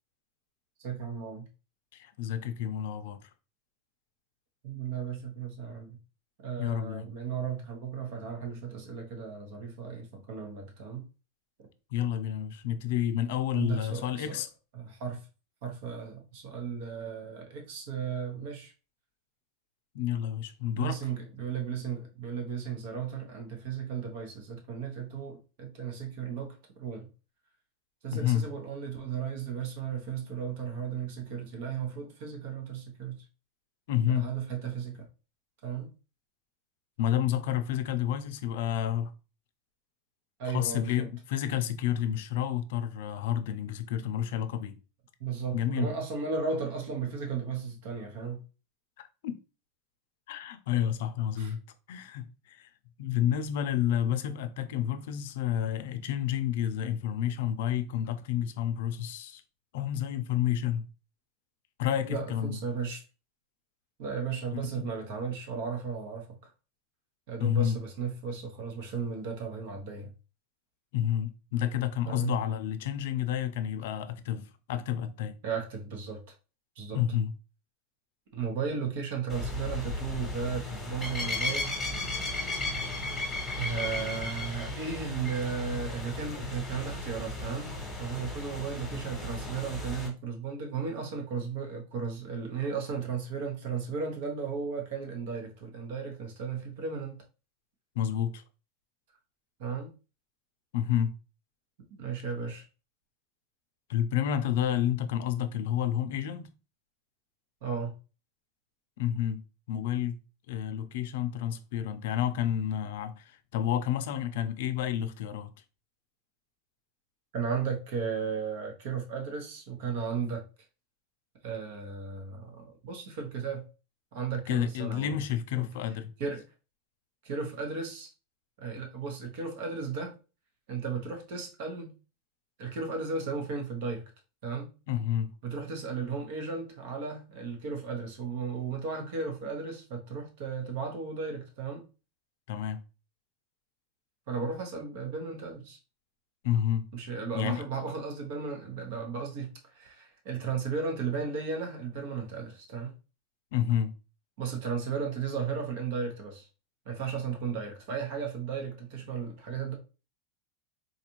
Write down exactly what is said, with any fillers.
ازيك يا عم عمرو؟ ازيك يا كيمو؟ الأخبار؟ الحمد لله يا باشا، كله تمام. يا رب آه، دايما. بما إن ورانا امتحان بكرة فتعالى نحل شوية أسئلة كده ظريفة إيه تفكرنا بالمادة. تمام. يلا بينا يا باشا، نبتدي من عندك أول سؤال, سؤال سؤال إكس. حرف حرف آه، سؤال آه، إكس آه، مش يلا يا باشا، من دورك. blessing بيقول لك blessing بيقول لك blessing the router and the physical devices that connected to it in a secure locked room. This مهم. accessible only to authorized person refers to router hardening security. لا، هي المفروض physical router security. يبقى مهم. هذا في حتة physical. تمام. ما دام مذكر فيزيكال ديفايسز يبقى خاص أيوه بإيه؟ بالظبط. فيزيكال سيكيورتي، مش راوتر هاردنج سيكيورتي، ملوش علاقة بيه. بالظبط، وكمان جميل. اصلا مال الراوتر اصلا بالفيزيكال ديفايسز التانية، فاهم. أيوه صح، مظبوط. بالنسبة للباسيف attack involves uh, changing the information by conducting some process on the information. رأيك إيه في لا الكلام فوكس ده؟ يا باشا. لا يا باشا، بس ما بيتعملش ولا اعرفها ولا اعرفك. يا دوب بس مهم. بسنف بس وخلاص، بشيل الداتا وهي معدية. مهم. ده كده كان قصده فاهم. على اللي تشينجينج ده، كان يبقى اكتف اكتف اتاك. هي اكتف بالظبط. بالظبط. موبايل لوكيشن ترانسبيرنت تو ذا كنترول الموبايل. آه، ايه اللي كان كان كمان اختيارات. تمام. هو المفروض موبايل لوكيشن ترانسبيرنت من الكورسبوندنج. هو مين اصلا الكورس مين اصلا الترانسبيرنت ترانسبيرنت ده اللي هو كان الاندايركت، والاندايركت نستخدم فيه البريمننت. مظبوط. تمام. مهم. ماشي يا باشا. البريمننت ده اللي انت كان قصدك اللي هو الهوم ايجنت. اه. موبايل لوكيشن ترانسبيرنت، يعني هو كان آه، طب هو كان مثلا كان ايه بقى الاختيارات؟ كان عندك كير اوف ادرس، وكان عندك آه، بص في الكتاب. عندك كده كام استنى ليه اقول مش الكير اوف ادر؟ لك. كير اوف ادرس. بص، الكير اوف ادرس ده انت بتروح تسأل. الكير اوف ادرس ده بيستخدموه فين؟ في الدايركت. تمام. بتروح تسأل الهوم ايجنت على الكير اوف ادرس، وطبعا كير اوف ادرس فتروح ت- تبعته دايركت. تمام. تمام. فانا بروح اسأل بيرمننت ادرس. مهم. مش ب- باخد يعني باخد قصدي البيرمننت، قصدي الترانسبيرنت اللي باين لي انا البيرمننت ادرس. تمام. مهم. بص، الترانسبيرنت دي ظاهرة في الاندايركت بس، ما ينفعش اصلا تكون دايركت. فاي حاجة في الدايركت بتشمل الحاجات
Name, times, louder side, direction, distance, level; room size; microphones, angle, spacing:
voice 1, 0.8-1.5 4.6-6.0 6.4-11.1 13.5-14.4 14.7-15.3 15.6-18.7 20.7-27.1 28.0-33.2 34.1-35.1 35.6-35.9 40.4-41.1 45.2-48.4 51.4-51.5 62.1-63.0 64.0-66.5 67.3-70.1 72.1-72.4 75.4-76.2 76.8-77.0 78.3-81.8 83.5-97.2 99.6-99.9 101.9-102.6 107.6-107.9 117.3-120.4 121.4-123.7 124.1-125.2 125.6-125.7 126.2-126.4 127.2-128.1 128.6-130.1 130.7-131.9 132.6-134.0 134.4-134.7 135.4-141.8 144.3-145.8 146.9-152.9 154.4-156.5 156.8-159.7, right 6 dB, 60° right, 1.2 m, -35 dB
voice 2, 1.9-3.3 6.6-7.1 11.9-14.5 19.9-21.0 28.1-28.4 33.9-34.3 37.0-39.1 40.4-44.8 45.5-45.9 49.0-49.4 50.3-51.6 51.9-52.7 53.0-59.4 59.7-60.8 61.8-62.6 64.5-64.9 67.4-67.8 70.9-75.4 76.9-77.3 98.0-98.4 100.7-101.1 103.9-106.5 109.0-109.4 109.7-110.2 110.5-115.5 124.5-126.1 134.9-135.3 142.5-142.8 146.4-146.9 147.3-147.6 153.5-153.9, left 10 dB, 70° left, 0.5 m, -30 dB
sound 1, 79.3-90.1, left 2 dB, 5° left, 1.3 m, -35 dB
4.0 x 2.5 x 3.0 m
supercardioid pair, 160°, 0 cm